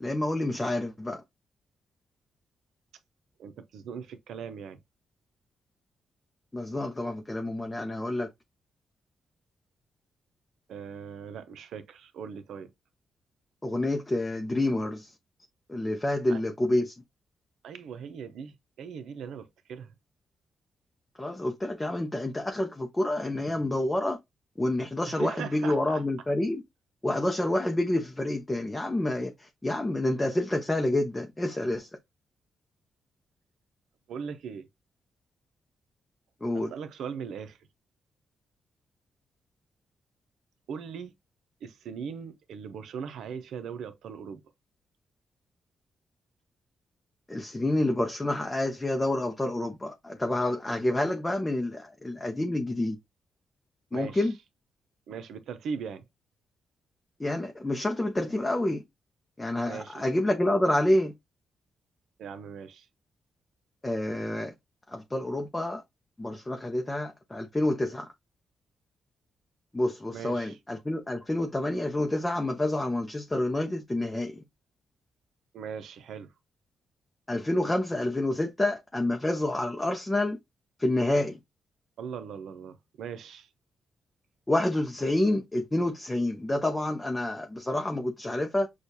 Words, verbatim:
لا اما اقول لي مش عارف بقى. انت بتزنقني في الكلام يعني. مزنوق طبعا في كلام، امال يعني هقول لك. آه لا مش فاكر، قول لي طيب. اغنيه دريمرز لفهد القبيسي. ايوه هي دي هي دي اللي انا بفتكرها. خلاص قلت لك يا عم، انت انت اخرك في الكرة ان هي مدوره وان حداشر واحد بيجري وراها من الفريق و11 واحد بيجري في الفريق التاني. يا عم يا عم ده انت اسئلتك سهله جدا. اسال اسال. بقول لك ايه، قول. اسالك سؤال من الاخر. قول لي السنين اللي برشلونه حققت فيها دوري ابطال اوروبا. السنين اللي برشلونه حققت فيها دوري ابطال اوروبا. طب هجيبها لك بقى من القديم للجديد. ممكن؟ ماشي, ماشي بالترتيب يعني. يعني مش شرط بالترتيب قوي يعني. ماشي. هجيب لك اللي اقدر عليه يا عم. ماشي. آه، ابطال اوروبا برشلونه خدتها في ألفين وتسعة. بص بص ثواني. ألفين وثمانية ألفين وتسعة اما فازوا على مانشستر يونايتد في النهائي. ماشي حلو. ألفين وخمسة ألفين وستة اما فازوا على الارسنال في النهائي. الله الله الله الله. ماشي. واحد وتسعين اتنين وتسعين ده طبعا انا بصراحه ما كنتش عارفها،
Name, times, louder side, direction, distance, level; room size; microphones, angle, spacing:
voice 1, 0.0-1.2 6.5-8.3 13.6-15.1 15.7-17.0 21.2-24.2 24.6-26.6 27.0-31.9 36.4-36.7 47.3-53.0 53.9-54.3 57.2-58.8 59.4-61.1 63.8-64.5 64.9-65.8 66.2-68.1 69.7-74.4 77.3-80.4 80.8-81.4 84.5-88.7, left 1 dB, 15° left, 0.6 m, -28 dB
voice 2, 3.4-4.8 10.7-12.7 16.3-16.4 17.6-19.9 25.1-26.0 34.1-34.7 36.5-37.6 40.7-41.1 41.6-44.4 53.9-54.3 55.1-56.0 59.6-60.1 62.2-62.9 70.1-70.6 75.5-76.3 82.0-83.5, right 6 dB, 85° right, 0.6 m, -39 dB
6.3 x 2.3 x 2.7 m
cardioid pair, 120°, 0 cm